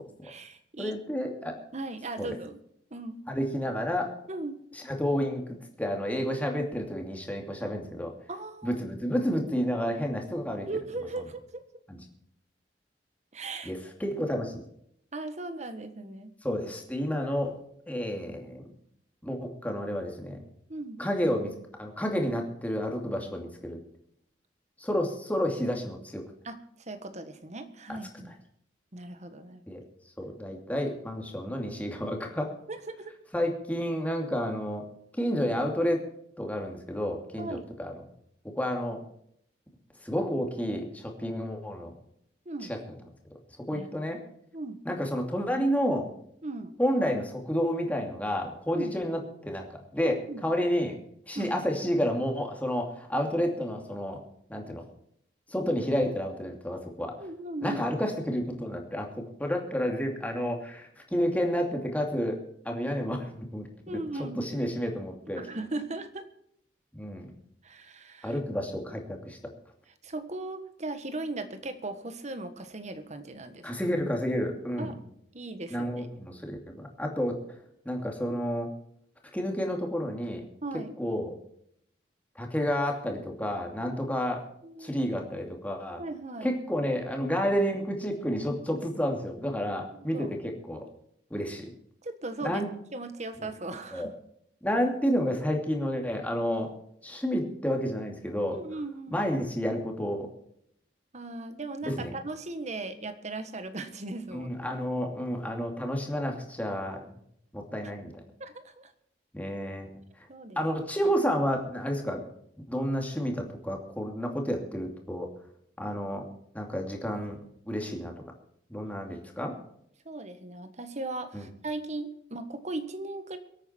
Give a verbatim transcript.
それいで、あ、はい、あ、そうです。どうぞ。うん。歩きながら、うん。シャドーインクっつって、あの、英語喋ってる時に一緒にこう喋るんですけど、あブツブツ、ブツブツ言いながら変な人が歩いてる。まあ、そんな感じです。結構楽しい。あ、あ、そうなんですね。そうです。で、今の、えー、目下のあれはですね、うん。影を見つ、あの影になってる歩く場所を見つける。そろそろ日差しも強くなる。あ、そういうことですね。はい。暑くなる。なるほど、なるほど。で、そう、大体マンションの西側か。最近なんかあの、近所にアウトレットがあるんですけど、近はい。所っていうかあの、ここはあの、すごく大きいショッピングモールのうん。近くなんですけど、そこ行くはい。とね、うん。なんかその隣のうん。本来の側道みたいのが工うん。事中になってなんか、で、代わりにし朝しちじからもうそのアウトレットのその、なんていうの、外に開いてるアウトレットがそこは、うん。うん。うん。なんか歩かせてくれることになって、あ、ここだったらぜ、あの、吹き抜けになってて、かつ、あの屋根もあると思って、うん。ちょっとしうん。めしめと思って、うん、歩く場所を開拓した。そこ、じゃあ広いんだと結構歩数も稼げる感じなんですか？稼げる稼げる。うあ、ん。いいです何往ね。復もすれば。あと、なんかその、吹き抜けのところに結はい。構竹があったりとか、なんとかツリーがあったりとか、はいはい。結構ね、あのガーデニングチックにちょ、ちょっとずつあるんですよ。だから見てて結構嬉しい。ちょっとそうです。なん気持ちよさそう。なんていうのが最近のね、あの、趣味ってわけじゃないんですけど、うんうんうん。毎日やることああ、でもなんかですね。楽しんでやってらっしゃる感じですもん。うん、あの、うん、あの、楽しまなくちゃもったいないみたいな。ねえ。そうです。あの、千穂さんは、あれですか、どんな趣味だとか、こんなことやってると、あの、なんか時間嬉しいなとか、どんなんですか？そうですね。私はうん。最近、まあ、ここいちねんく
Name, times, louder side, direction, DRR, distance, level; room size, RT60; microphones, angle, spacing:
voice 1, 0.2-1.0 1.7-2.6 2.9-3.3 4.3-4.6 8.3-8.8 10.7-11.6 13.3-13.7 15.1-16.3 20.7-21.0 26.4-26.6 26.9-28.3 28.9-29.6 32.7-33.1 37.4-37.7 42.4-42.7 43.7-43.9 44.5-44.8 46.4-46.7 48.7-48.9 50.0-50.4 51.3-51.6 57.2-57.9 63.9-64.4 65.4-66.3 67.6-68.4 70.0-73.7 74.8-75.0 75.3-76.1 80.6-80.9 84.6-85.0 86.0-86.5 90.0-90.3 92.0-92.6 92.9-94.1 98.5-99.2 101.1-104.5 108.4-108.9 110.3-110.6 120.0-123.4, right 2 dB, 40° right, 10 dB, 1.5 m, -38 dB
voice 2, 0.8-1.6 2.2-2.4 3.3-4.1 4.7-8.1 8.6-10.7 11.9-12.0 13.6-14.6 16.4-17.6 17.9-18.7 19.2-20.4 21.0-21.5 21.8-23.8 24.8-26.2 27.9-28.0 29.7-29.8 30.2-32.5 33.3-34.8 35.2-36.0 36.4-37.9 38.4-39.0 40.0-41.9 42.7-42.8 43.7-44.2 44.8-46.1 46.8-49.7 49.9-51.0 51.3-54.2 54.5-54.8 55.5-57.1 57.6-62.4 62.6-64.0 64.4-65.4 66.9-67.3 68.2-69.4 73.6-74.9 75.7-77.4 77.8-78.7 79.3-80.4 81.0-81.4 82.4-84.4 84.8-86.0 86.4-90.9 91.3-91.7 92.4-92.7 93.9-94.1 94.6-96.7 97.0-98.6 99.1-100.3 101.8-102.1 104.3-107.0 107.5-108.1 109.3-109.9 110.6-112.2 112.7-115.3 115.8-116.3 116.5-117.4 117.7-118.2 118.7-119.5 121.3-121.5, equal, 10° left, 2 dB, 2.6 m, -30 dB
23.5 x 8.9 x 4.5 m, 0.71 s
head